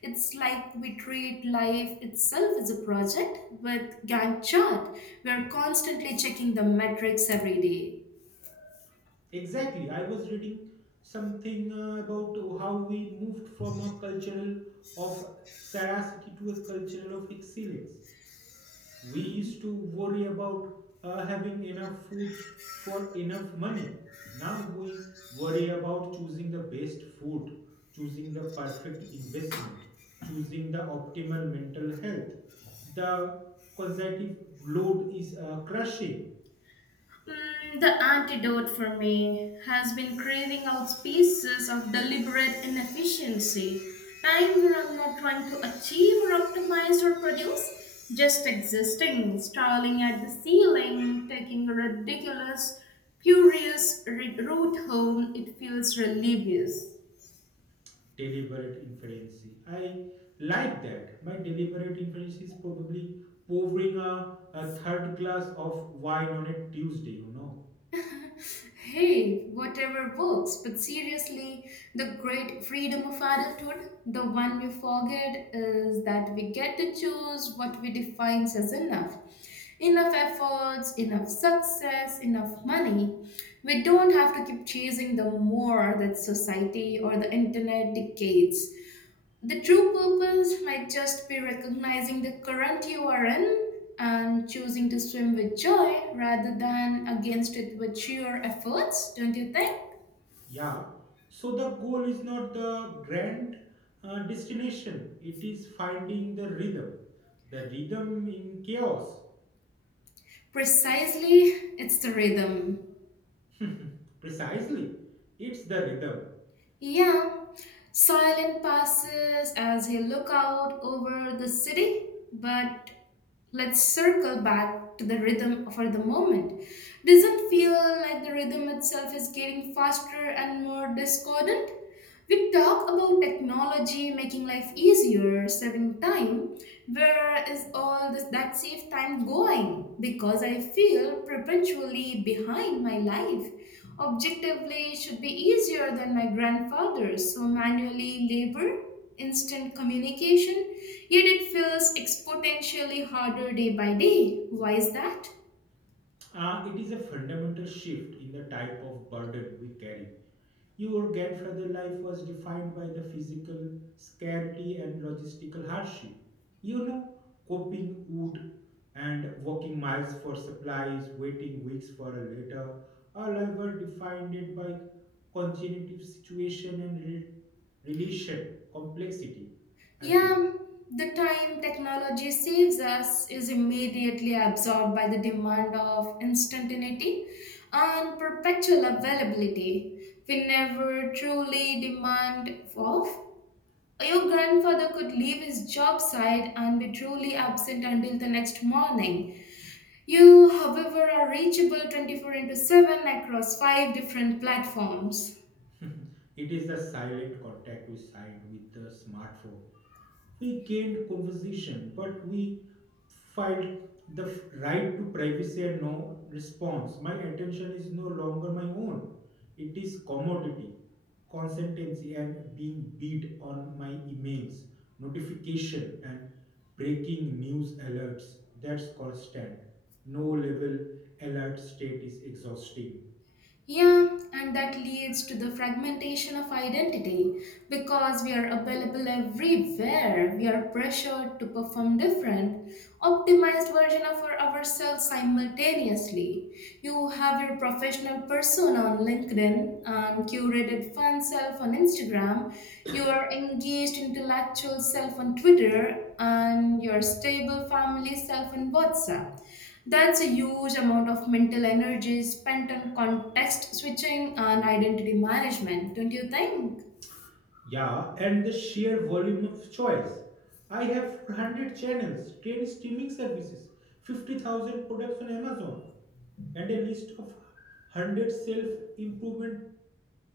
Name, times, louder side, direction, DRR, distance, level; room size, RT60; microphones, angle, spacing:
voice 1, 0.0-7.9 13.6-13.7 15.6-15.7 18.9-19.3 22.4-22.9 24.3-24.4 29.5-29.6 30.2-30.3 37.3-52.7 53.2-56.8 67.9-79.1 79.4-89.0 89.4-93.6 94.0-99.8 110.5-112.8 116.8-122.0 122.3-122.8 123.5-131.7 132.3-143.4 143.8-148.8 149.2-155.1 180.0-180.5 180.9-189.8 190.3-193.2 194.0-199.8 200.1-205.3 233.7-266.7 276.4-276.5 277.7-277.8, left 3 dB, 60° left, 4 dB, 0.3 m, -26 dB
voice 2, 9.3-10.6 11.0-14.6 15.0-15.3 15.7-17.9 19.0-20.7 21.0-22.4 22.8-24.0 24.3-25.0 25.3-27.5 27.9-29.8 30.2-32.3 32.8-33.3 33.8-36.3 58.2-60.0 60.4-63.1 63.5-67.5 100.5-100.9 101.3-103.6 104.0-106.9 107.5-109.1 113.5-113.9 114.2-114.9 115.4-116.2 156.3-160.1 160.8-163.7 164.0-166.1 166.6-167.1 167.5-168.4 168.9-172.7 173.1-174.8 175.3-177.3 177.8-178.5 178.7-179.5 180.0-180.1 205.8-206.0 206.4-209.6 210.4-212.6 213.2-213.7 214.1-219.1 219.6-220.7 221.3-224.6 225.0-226.3 226.8-229.6 230.0-230.8 231.2-233.0 252.8-253.0 267.6-270.2 270.7-273.6 274.0-275.8 276.5-277.3 277.9-279.6, equal, 35° right, 0 dB, 0.5 m, -34 dB
2.6 x 2.1 x 2.9 m, 0.80 s
head